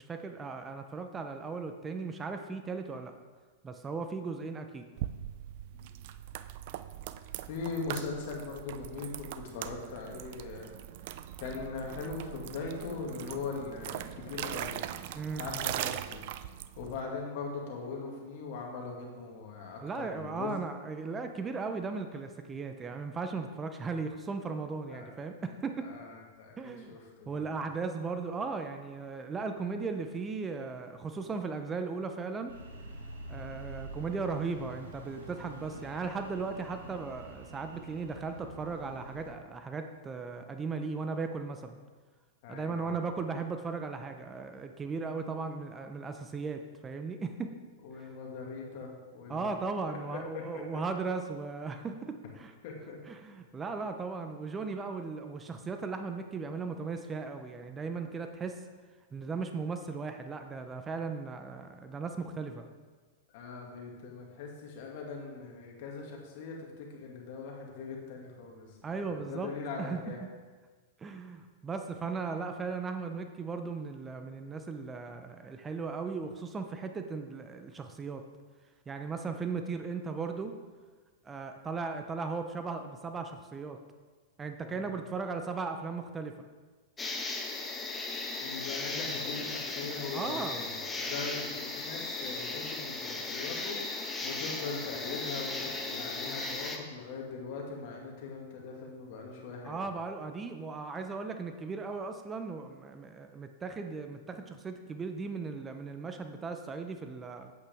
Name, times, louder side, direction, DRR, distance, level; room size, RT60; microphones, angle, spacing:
voice 1, 0.0-3.1 3.6-4.9 15.2-15.6 19.8-25.9 26.6-27.0 27.3-32.5 33.3-41.8 42.5-47.5 49.3-52.5 53.1-58.6 59.1-62.7 68.8-69.5 69.8-70.3 71.0-78.2 78.9-80.5 81.2-83.8 84.4-86.3 90.1-90.6 99.6-107.5, right 4 dB, 20° right, 6 dB, 0.7 m, -37 dB
sound 1, 5.0-17.0, right 12 dB, 60° right, 0.4 m, -40 dB
voice 2, 7.5-10.7 11.4-14.8 15.4-16.2 16.8-20.5 24.9-25.1 25.8-27.6 42.4-43.1 47.8-49.5 49.9-50.4 52.6-53.0 63.3-70.2 84.7-85.0 88.4-99.9, left 4 dB, 55° left, 0 dB, 2.1 m, -41 dB
sound 2, 32.5-39.3, right 2 dB, 85° right, 1.7 m, -47 dB
sound 3, 87.0-96.8, left 3 dB, 15° left, 1.1 m, -36 dB
8.4 x 8.3 x 3.5 m, 1.4 s
hypercardioid pair, 115°, 0 cm